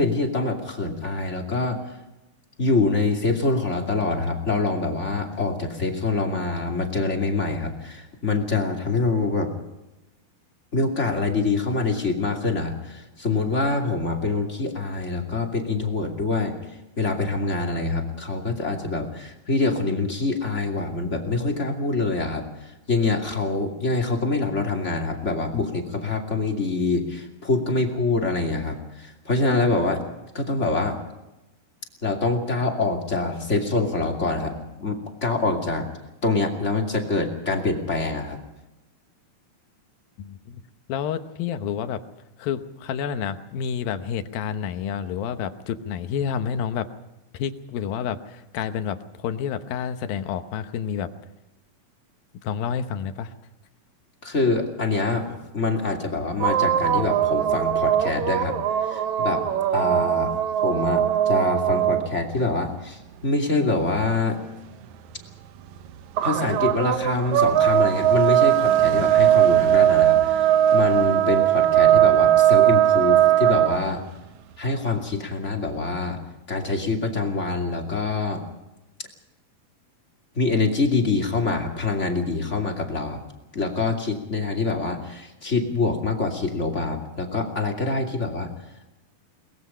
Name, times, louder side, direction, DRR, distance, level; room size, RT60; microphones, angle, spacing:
voice 1, 0.0-1.8 2.6-9.5 10.7-16.6 17.0-30.0 30.3-31.0 32.0-35.9 36.2-38.4 54.2-58.6 58.8-59.4 59.7-60.3 60.6-64.4 66.2-74.0 74.6-76.2 76.5-78.4 80.3-83.2 83.5-88.5, left 3 dB, 20° left, 2 dB, 2.3 m, -25 dB
voice 2, 40.2-40.6 40.9-42.0 42.4-46.9 47.3-51.1 52.4-53.3, left 8 dB, 80° left, 9 dB, 2.9 m, -29 dB
sound 1, 56.4-62.1 65.7-65.9 66.2-73.9, right 11 dB, 70° right, 1.9 m, -19 dB
23.0 x 21.0 x 5.6 m, 0.99 s
omnidirectional pair, 4.2 m